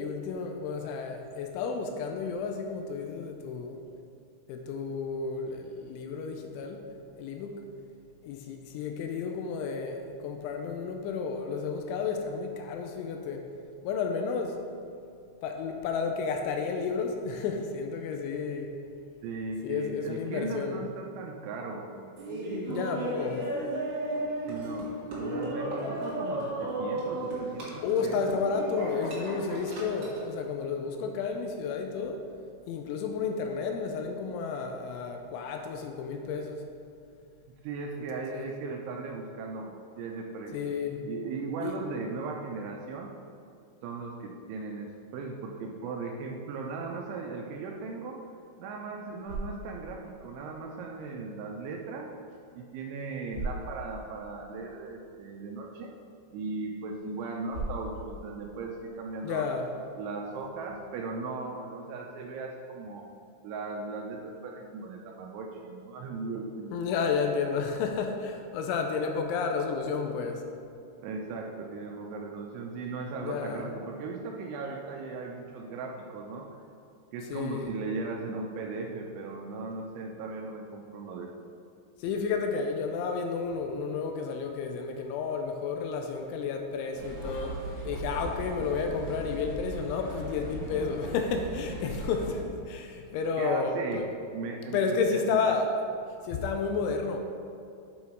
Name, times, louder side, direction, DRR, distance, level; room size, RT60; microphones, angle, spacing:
voice 1, 0.0-3.9 4.5-6.9 7.2-7.7 8.2-13.5 13.8-14.6 15.4-18.8 19.6-20.8 22.7-23.5 27.8-32.2 32.7-36.6 38.0-38.5 40.5-41.1 41.6-41.8 59.2-59.7 66.7-70.5 73.2-73.7 77.3-77.7 82.0-87.6 87.9-94.0 94.7-95.7 96.2-97.2, left 5 dB, 80° left, 4 dB, 2.9 m, -31 dB
voice 2, 19.2-22.0 22.5-23.0 23.3-23.4 24.5-28.2 37.6-40.8 41.0-43.1 43.8-48.2 48.6-52.1 52.6-55.9 56.3-59.5 60.0-63.0 63.4-66.7 71.0-76.5 77.1-81.3 93.4-94.0 94.3-94.8 95.1-95.4, right 4 dB, 80° right, 0 dB, 2.9 m, -37 dB
Laughter, 22.2-30.3, right 1 dB, 55° right, 1.5 m, -34 dB
sound 1, 48.9-60.0, right 1 dB, 65° left, 2.1 m, -44 dB
sound 2, 86.9-92.4, right 1 dB, 50° left, 2.0 m, -39 dB
8.5 x 5.6 x 4.6 m, 2.5 s
omnidirectional pair, 5.6 m